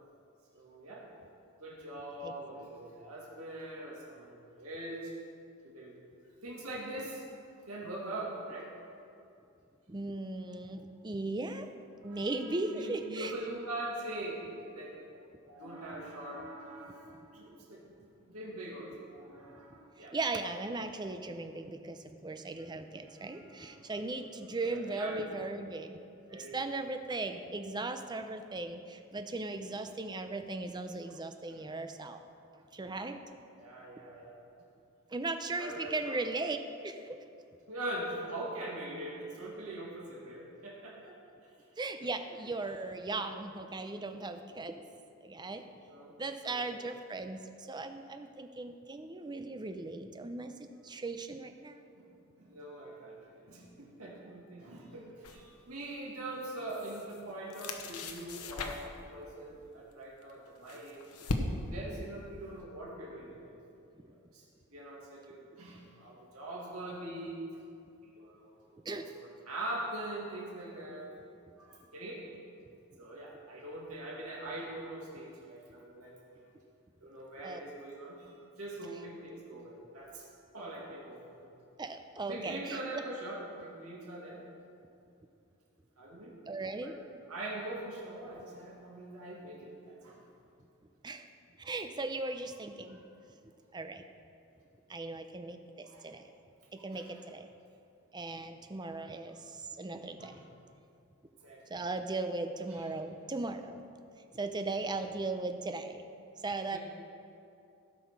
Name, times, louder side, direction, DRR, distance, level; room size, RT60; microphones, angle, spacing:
voice 1, 0.5-1.1 1.6-5.1 5.6-6.0 6.4-7.2 7.7-8.7 12.0-17.8 18.3-20.1 23.2-23.9 24.4-25.2 26.3-26.6 31.5-31.6 33.6-34.4 35.6-36.2 37.7-41.2 45.9-46.1 46.4-46.8 52.0-52.1 52.4-61.0 61.7-63.6 64.0-64.4 64.7-67.4 68.0-68.6 68.9-69.0 69.5-71.0 71.6-72.3 73.0-76.2 77.0-80.2 80.5-81.6 82.3-84.4 86.0-86.4 86.8-87.0 87.3-90.4 92.9-93.0 95.8-96.0 96.9-97.1 100.2-100.4 101.4-101.6 102.7-102.8 104.6-104.7 106.7-106.8, right 1 dB, 85° right, -4 dB, 2.1 m, -43 dB
voice 2, 9.9-11.7 12.0-13.3 20.0-26.0 26.3-32.2 32.7-33.2 35.1-36.6 36.8-37.2 41.8-44.8 45.2-45.6 46.2-50.5 50.8-51.8 68.9-69.1 77.4-77.6 81.8-82.8 86.5-87.0 91.0-91.3 91.6-93.0 93.7-94.0 94.9-96.3 96.7-97.5 98.1-100.3 101.7-103.8 104.3-106.0 106.4-106.8, right 3 dB, 20° right, 7 dB, 0.5 m, -38 dB
sound 1, 55.2-55.5 56.4-57.2 57.5-59.0 60.2-61.9, left 2 dB, 90° left, 0.9 m, -38 dB
16.5 x 6.2 x 4.7 m, 2.6 s
head